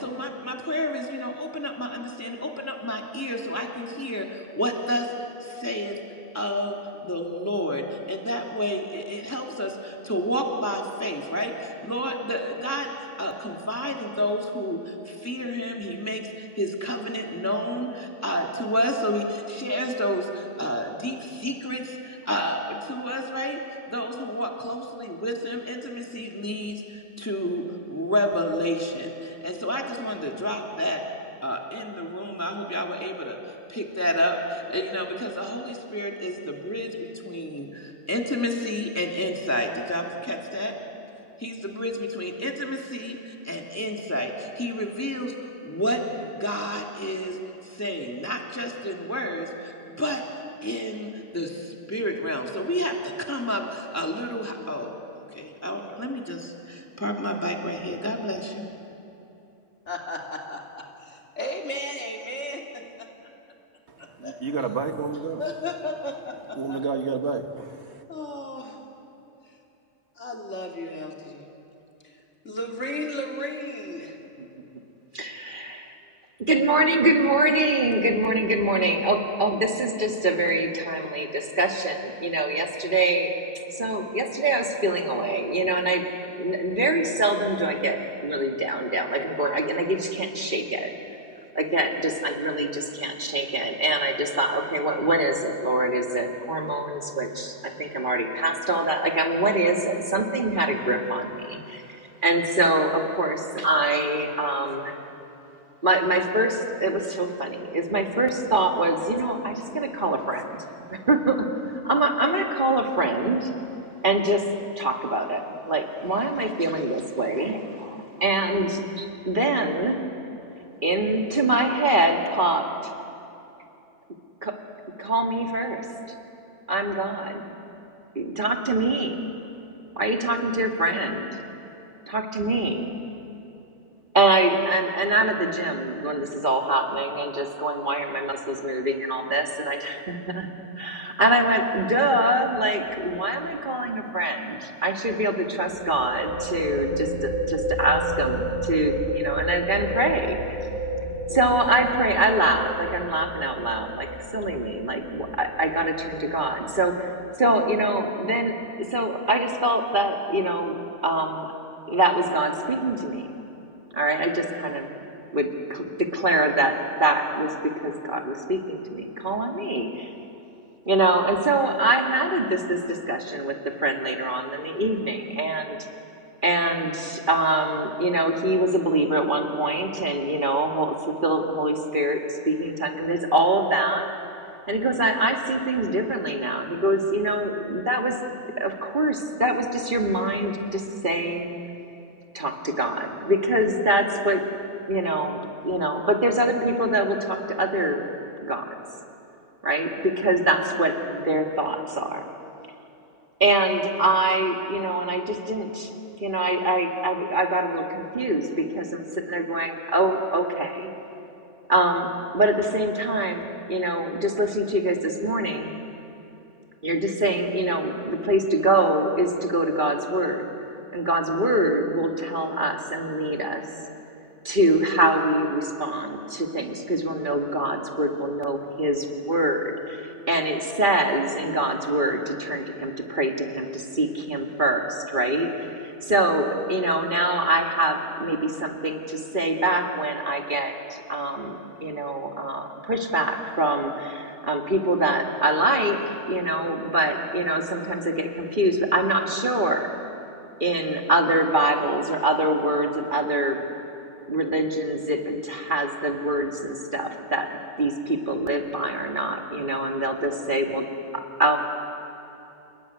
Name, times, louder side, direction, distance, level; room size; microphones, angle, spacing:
voice 1, 0.0-5.1 5.4-6.0 6.3-6.8 7.0-23.6 23.9-31.0 31.4-33.4 33.7-40.7 41.4-45.3 45.6-46.0 46.3-47.4 47.6-50.2 50.6-58.7, equal, 10° left, 2.7 m, -30 dB
voice 2, 59.9-62.8 64.2-64.3 65.4-66.8 68.1-68.8 70.2-71.4 72.0-72.1 72.4-74.2, left 1 dB, 70° left, 3.3 m, -34 dB
voice 3, 64.1-65.4 66.5-68.0, right 5 dB, 65° right, 1.6 m, -29 dB
voice 4, 75.1-75.9 76.4-83.3 83.8-86.0 86.4-90.9 91.5-101.8 102.2-104.9 105.8-110.6 111.1-111.5 111.8-113.5 114.0-114.4 114.8-120.0 120.8-122.9 124.4-124.6 125.0-125.9 126.7-127.4 128.2-129.2 130.0-131.3 132.1-132.9 134.1-140.5 140.8-150.6 151.3-157.1 157.4-158.6 158.9-161.5 161.9-163.4 163.9-164.9 165.3-170.1 170.9-175.8 176.4-184.1 184.7-188.2 188.6-191.5 192.3-194.5 194.9-198.0 198.4-198.7 199.6-202.2 203.4-205.9 206.2-210.9 211.7-215.8 216.8-220.5 220.9-223.7 224.4-235.5 235.8-249.9 250.6-253.6 254.3-257.5 257.8-260.8 261.1-261.6, right 1 dB, 40° right, 2.3 m, -24 dB
sound 1, 142.5-142.8 143.1-143.2 145.6-157.0, right 1 dB, 90° left, 6.0 m, -31 dB
29.5 x 20.5 x 9.7 m
omnidirectional pair, 1.2 m